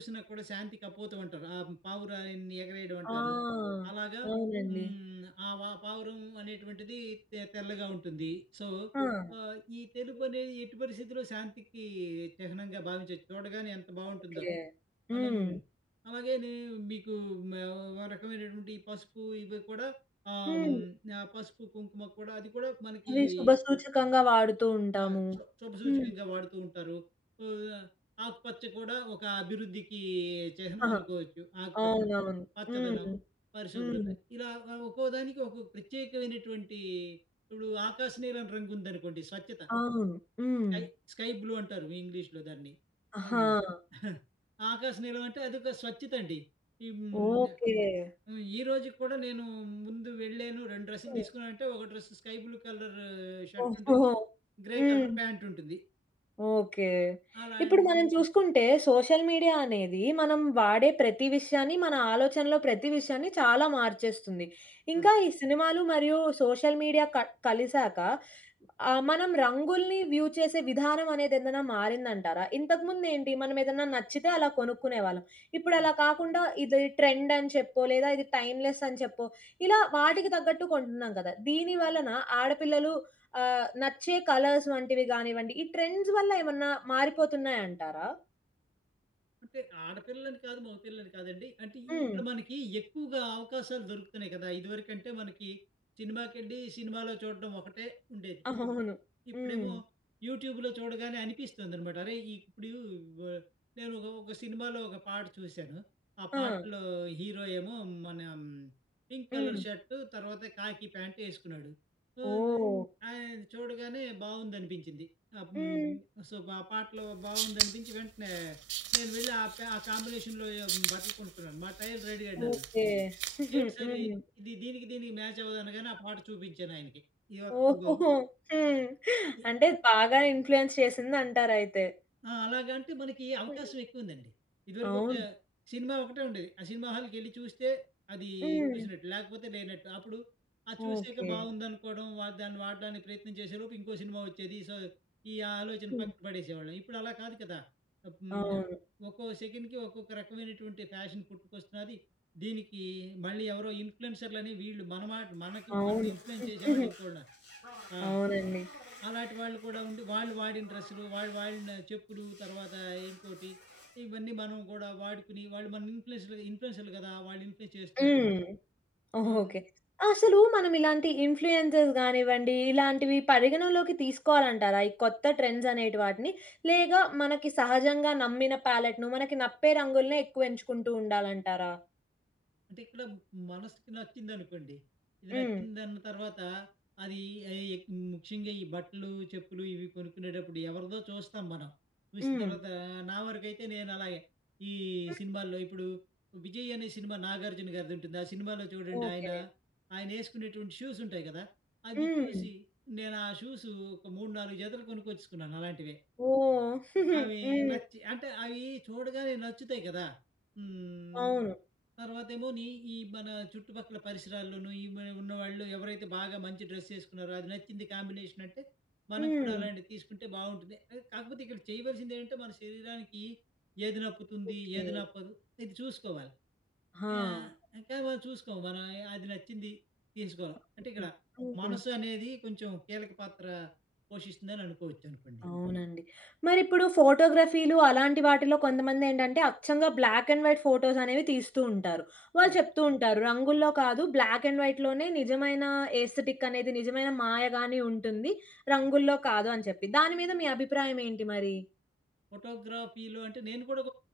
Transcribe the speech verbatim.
చూసినా కూడా శాంతి కపోతం అంటారు. ఆ పావురాన్ని ఎగరేయడం ఆ! అంటారు. అలాగా అవునండి. హ్మ్. ఆ వ పావురం అనేటువంటిది తె తెల్లగా ఉంటుంది. సో, ఆ! ఆహ్, ఈ తెలుపనేది ఎట్టి పరిస్థితిలో శాంతికి చిహ్నంగా భావించొచ్చు. చూడగానే ఎంత బావుంటుందో. ఓకే. మనం హ్మ్. అలాగే నే మీకు మ ఒక రకమైనటువంటి ఈ పసుపు ఇవి కూడా ఆహ్, హ్మ్. హ్మ్. ఆహ్, పసుపు, కుంకుమ కూడా అది కూడా మనకి అవి శుభ సూచకంగా వాడుతూ ఆ! ఉంటాము. శు శుభ హ్మ్. సూచకంగా వాడుతూ ఉంటారు. ఆహ్, ఆకుపచ్చ కూడా ఒక అభివృద్ధికి చిహ్నం ఆహా! అనుకోవచ్చు. ఆకుపచ్చ, అవునవును. పచ్చదనం, హ్మ్. పరిశుభ్రత హ్మ్. ఇలా ఆహ్, ఒక్కో దానికి ఒక్కొక్క ప్రత్యేకమైనటువంటి ఇప్పుడు ఆకాశ నీలం రంగు ఉందనుకోండి స్వచ్ఛత. అవును. హ్మ్. స్కై స్కై బ్లూ అంటారు ఇంగ్లీష్‌లో దాన్ని. ఆహా! హ్మ్. ఆకాశ నీలం అంటే అదొక స్వచ్ఛతండి. ఈ హ్మ్. ఓకే. హ్మ్. ఈ రోజుకి కూడా నేను ముందు వెళ్ళాను రెండు డ్రెస్సులు హ్మ్. తీసుకున్నానంటే ఒక dress sky blue colour shirt ఓహో! ఉంటుంది. గ్రే కలర్ హ్మ్. ప్యాంట్ ఉంటుంది. ఓకే. అలా ఇప్పుడు మనం చూసుకుంటే సోషల్ మీడియా అనేది మనం వాడే ప్రతి విషయాన్ని, మన ఆలోచనలో ప్రతి విషయాన్ని చాలా మార్చేస్తుంది. ఆ! ఇంకా ఈ సినిమాలు మరియు సోషల్ మీడియా క కలిసాక ఆహ్, మనం రంగుల్ని వ్యూ చేసే విధానం అనేది ఏదైనా మారిందంటారా? ఇంతకుముందేంటి మనం ఏదన్నా నచ్చితే అలా కొనుక్కునేవాళ్ళం. ఇప్పుడు అలా కాకుండా ఇది ట్రెండ్ అని చెప్పో, లేదా ఇది టైమ్‌లెస్ అని చెప్పో, ఇలా వాటికి తగ్గట్టు కొంటున్నాం కదా! దీని వలన ఆడపిల్లలు ఆహ్, నచ్చే కలర్స్ వంటివి గానివ్వండి, ఈ ట్రెండ్స్ వల్ల ఏమన్నా మారిపోతున్నాయంటారా? అంటే ఆడపిల్లని కాదు, మగపిల్లని కాదండి. అంటే హ్మ్. ఇప్పుడు మనకి ఎక్కువగా అవకాశాలు దొరుకుతున్నాయి కదా! ఇదివరకంటే మనకి సినిమాకెళ్ళి సినిమాలో చూడడం ఒకటే ఉండేది. అవును. హ్మ్. ఇప్పుడేమో యూట్యూబ్‌లో చూడగానే అనిపిస్తుందనమాట. అరే! ఇప్పుడు వ నేను ఒక ఒక సినిమాలో ఒక పాట చూసాను. ఆ ఆ! పాటలో హీరో ఏమో మన పింక్ కలర్ హ్మ్. షర్టు తర్వాత ఖాకీ ప్యాంట్ ఏసుకున్నాడు. ఆహ్, ఓహ్! ఆయన చూడగానే బావుందనిపించింది. ఆహ్, హ్మ్. హ్మ్. సో, ఆ పాటలో బావుందనిపించి వెంటనే నేను వెళ్ళి ఆ ప్యా ఆ కాంబినేషన్‌లో బట్టలు కొనుక్కున్నాను. మా టైలర్ అడిగాడు నన్ను. ఓకే. ఏంటి సార్ ఇ హ్మ్. ఇది దీనికి దీనికి మ్యాచ్ అవ్వదు అనగానే ఆ పాట చూపించానాయనకి. ఇది వస్తుంది. ఓహోహో! హ్మ్. అంటే బాగా ఇన్‌ఫ్లూయెన్స్ చేసిందంటారయితే. ఆ! అలాగంటే మనకి హ్మ్. అవకాశం ఎక్కువుందండి. ఇదివరకు ఒక అవును. సినిమా ఒకటే ఉండేది. ఆ సినిమా హాల్‌కెళ్ళి చూస్తే అది హ్మ్. చూసినట్టు, లేకపోతే లేనట్టు. అప్పుడు అది చూసాక ఓకే. బావుందనుకోవడం, వా దాన్ని వాడడానికి ప్రయత్నం చేసేలోపు ఇంకో సినిమా వచ్చేది. సో, ఈ ఆలోచన హ్మ్. పక్కన పడేసేవాళ్ళం. ఇప్పుడు అలా కాదు కదా! హ్మ్. అవును. ఒక్కో సెకండ్‌కి ఒక్కొక్క రకమైనటువంటి ఫ్యాషన్ పుట్టుకొస్తున్నది. దీనికి మళ్ళీ ఎవరో ఇన్‌ఫ్లుయెన్సర్‌లని వీళ్ళు మన మాట మనకి మనల్ని అవును. ఇన్‌ఫ్లుయెన్స్ చేసేవాళ్ళు ఇంకోళ్ళున్నారు. ఆ! అవునండి. అలాంటి వాళ్ళు కూడా ఉండి, వాళ్ళు వాడిన డ్రెస్సులు, వాళ్ళు వాడిన చెప్పులు, తర్వాత ఇంకోటి ఇవన్నీ మనం కూడా వాడుకుని, వాళ్ళు మన ఇన్‌ఫ్లుయెన్సర్‌లు ఇన్‌ఫ్లుయెన్సర్‌లు కదా! వాళ్ళు ఇన్‌ఫ్లుయెన్స్ చేస్తున్నారు. హ్మ్. So okay. అసలు మనం ఇలాంటి ఇన్‌ఫ్లుయెన్సర్స్ గానివ్వండి, ఇలాంటివి పరిగణనలోకి తీసుకోవాలంటారా? ఈ కొత్త ట్రెండ్స్ అనేటి వాటిని? లేక మనకి సహజంగా నమ్మిన ప్యాలెట్‌ను, మనకి నప్పే రంగులనే ఎక్కువ ఎంచుకుంటూ ఉండాలంటారా? అంటే ఇక్కడ మనసుకి నచ్చిందనుకోండి. ఇది హ్మ్. నచ్చిందన్న తర్వాత అది ఎ ముఖ్యంగా ఈ బట్టలు, చెప్పులు ఇవి కొనుక్కునేటప్పుడు ఎవరిదో చూస్తాం మనం. చూసిన హ్మ్. తర్వాత నా వరకైతే నేను అలాగే ఈ సినిమాల్లో ఇప్పుడు 'విజయ్' అనే సినిమా 'నాగార్జున' గారిది ఉంటుంది. ఆ సినిమాలో చూడండి ఆయన, ఓకే. ఆయనేసుకునేటువంటి షూస్ ఉంటాయి కదా! అది హ్మ్. చూసి నేను ఆ షూసు ఒక మూడు, నాలుగు జతలు కొనుక్కొచ్చేసుకున్నాను అలాంటివే. ఓహ్! అవి హ్మ్. నచ్చి అంటే అవి చూడగానే నచ్చుతాయి కదా! హ్మ్. అవును. తర్వాతేమోని ఈ మన చుట్టుపక్కల పరిసరాల్లోనూ ఈ మ ఉన్నవాళ్ళు ఎవరైతే బాగా మంచి డ్రెస్ ఏసుకున్నారో అది నచ్చింది కాంబినేషన్ అంటే, మనం కూడా హ్మ్. అలాంటివి తీసుకుంటే బావుంటుంది. ఆహ్, కాకపోతే ఇక్కడ చేయవలసిందేంటంటే మన శరీరానికి ఏది నప్పుతుంది, ఓకే. ఏది నప్పదు ఇది చూసుకోవాలి. ఆ! యాహ్! కానీ మనం చూసుకోం. మనం అది నచ్చింది తీసుకోవాలి. అంటే ఇక్కడ హుహు. మనసు అనేది కొంచెం కీలక పాత్ర పోషిస్తుందని అనుకోవచ్చనుకోండి. అవునండి. మరిప్పుడు ఫోటోగ్రఫీలు అలాంటి వాటిలో కొంతమందేంటంటే అచ్చంగా బ్లాక్ అండ్ వైట్ ఫోటోస్ అనేవి తీస్తూ ఉంటారు. వాళ్ళు హ్మ్. చెప్తూ ఉంటారు రంగుల్లో కాదు బ్లాక్ అండ్ వైట్‌లోనే నిజమైన ఎస్థెటిక్ అనేది నిజమైన మాయ గాని ఉంటుంది. రంగుల్లో కాదు అని చెప్పి. దాని మీద మీ అభిప్రాయం ఏంటి మరి? ఫోటోగ్రఫీలో అంటే నేను కూడా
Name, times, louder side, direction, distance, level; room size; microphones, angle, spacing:
voice 1, 0.0-3.4 3.8-4.3 4.7-8.9 9.3-14.5 15.1-15.6 16.0-19.9 20.2-23.5 25.0-27.0 27.4-27.9 28.2-31.9 32.6-33.1 33.5-37.2 37.5-39.7 40.7-40.9 41.2-42.8 43.2-43.5 43.9-44.2 44.6-46.4 46.8-47.5 48.3-54.1 54.6-55.8 57.3-57.9 64.9-65.1 89.5-95.6 96.0-98.4 99.3-99.8 100.2-103.4 103.8-105.8 106.2-108.7 109.1-111.7 112.2-112.6 113.0-115.1 115.3-118.6 118.9-122.6 123.5-124.1 124.4-126.9 127.3-128.0 129.4-129.5 132.2-134.3 134.7-135.3 135.7-137.8 138.1-140.2 140.7-144.9 145.2-147.6 148.0-148.7 149.0-152.0 152.3-157.2 157.9-158.2 159.0-163.6 164.0-168.3 169.2-169.6 182.7-184.8 185.2-186.7 187.0-191.7 192.1-194.2 194.6-196.0 196.3-199.5 199.9-201.5 201.8-206.0 207.1-210.2 210.6-211.4 212.0-218.6 219.1-223.4 223.8-226.3 227.1-229.8 230.2-231.1 231.5-233.7 234.1-235.4 252.3-253.9, right 2 dB, 40° right, 2.5 m, -40 dB
voice 2, 3.0-3.9 4.2-4.9 8.9-9.3 14.4-14.7 15.1-15.6 20.5-20.8 23.1-25.4 25.8-26.1 30.8-31.0 31.7-33.2 33.7-34.2 39.7-40.9 43.1-43.8 47.1-48.1 51.1-51.3 53.6-54.3 54.8-55.2 56.4-57.2 57.6-68.4 68.8-83.0 83.3-88.2 91.9-92.2 98.4-99.0 99.3-99.8 106.3-106.6 109.3-109.6 112.2-112.9 115.5-116.0 122.4-124.2 127.5-131.9 133.5-133.6 134.8-135.2 138.4-138.9 140.8-141.4 145.9-146.1 148.3-148.8 155.7-156.1 156.4-156.9 158.0-158.7 168.0-168.6 169.1-169.6 170.0-181.8 185.3-185.6 192.2-192.6 198.9-199.4 202.0-202.5 206.2-207.8 211.1-211.6 219.2-219.7 224.8-225.0 227.0-227.5 231.0-231.1 231.4-231.8 235.4-248.4 248.7-251.6, equal, 10° left, 0.8 m, -28 dB
sound 1, 117.0-123.6, right 14 dB, 80° right, 0.6 m, -37 dB
sound 2, 155.1-161.8 162.1-164.1, left 1 dB, 75° left, 4.7 m, -53 dB
17.5 x 6.9 x 2.8 m
head